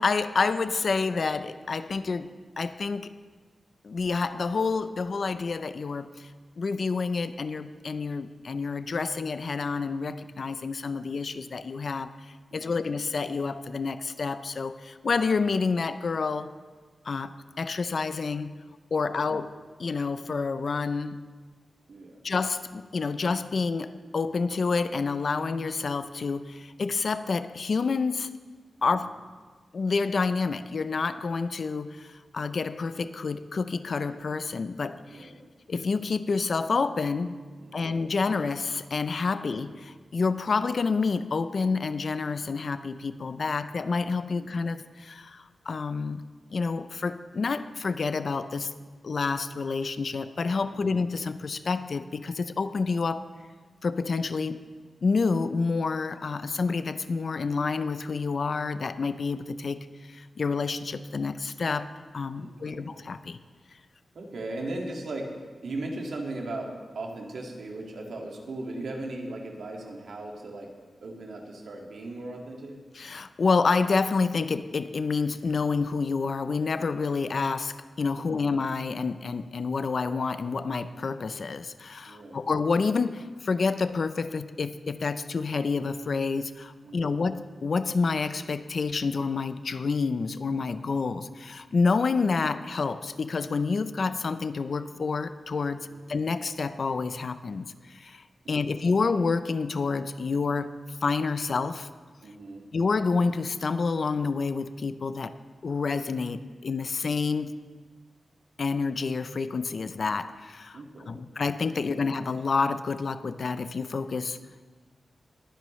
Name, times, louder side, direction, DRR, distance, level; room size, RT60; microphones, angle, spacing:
voice 1, 0.0-2.3 2.6-3.1 3.8-6.3 6.6-12.1 12.5-16.5 17.0-18.5 18.9-21.2 22.2-28.4 28.8-29.2 29.7-35.3 35.7-37.4 37.7-46.2 46.5-48.7 49.0-53.2 53.8-54.6 55.0-63.4 73.0-100.7 101.0-101.9 102.7-105.4 105.6-107.5 108.6-110.8 111.1-114.4, left 4 dB, 50° left, 12 dB, 0.5 m, -28 dB
voice 2, 12.5-12.9 19.0-19.3 21.9-22.2 28.8-29.1 35.1-35.5 37.6-38.0 39.3-39.6 44.3-44.6 50.7-51.0 62.3-62.9 64.1-70.7 71.0-72.8 78.2-78.5 82.1-82.5 86.8-87.3 95.7-96.0 98.4-98.8 102.2-102.7 110.7-111.3, right 2 dB, 75° right, 0 dB, 2.0 m, -38 dB
21.5 x 10.5 x 3.2 m, 1.4 s
wide cardioid pair, 140°, 0 cm